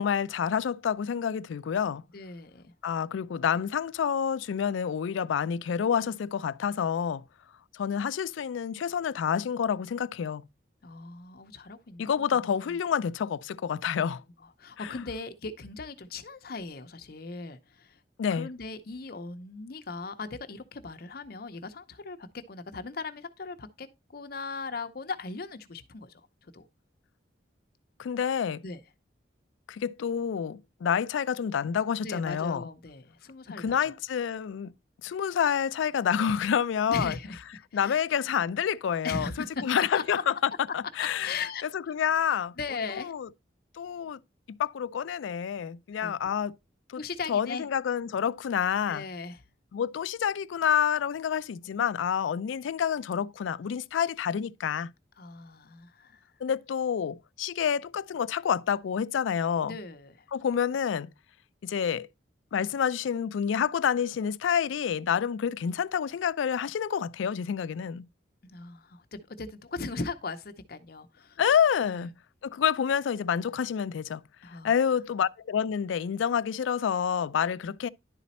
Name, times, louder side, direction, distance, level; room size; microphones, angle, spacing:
voice 1, 0.0-2.0 2.8-7.2 7.7-10.4 12.0-14.2 14.8-15.0 18.2-18.5 28.0-28.6 29.7-32.7 33.6-34.7 35.0-37.2 37.7-41.5 41.7-42.5 42.9-43.3 43.8-44.2 44.5-46.6 46.9-47.0 47.3-49.1 49.7-54.9 56.4-59.8 60.3-61.1 61.6-62.1 62.5-68.1 71.4-72.1 72.4-74.2 74.6-77.9, left 8 dB, 90° left, 0.3 m, -28 dB
voice 2, 2.1-2.7 10.8-12.1 12.4-12.6 14.6-18.0 18.3-26.1 26.5-26.7 28.6-28.8 32.0-33.9 36.9-37.4 37.7-38.0 39.0-40.0 41.2-41.6 42.6-43.1 46.0-46.3 47.0-47.6 48.9-49.4 55.2-56.2 59.6-60.2 68.4-71.4 71.8-72.1 74.4-74.7, left 4 dB, 55° left, 0.6 m, -38 dB
10.5 x 4.1 x 4.1 m
head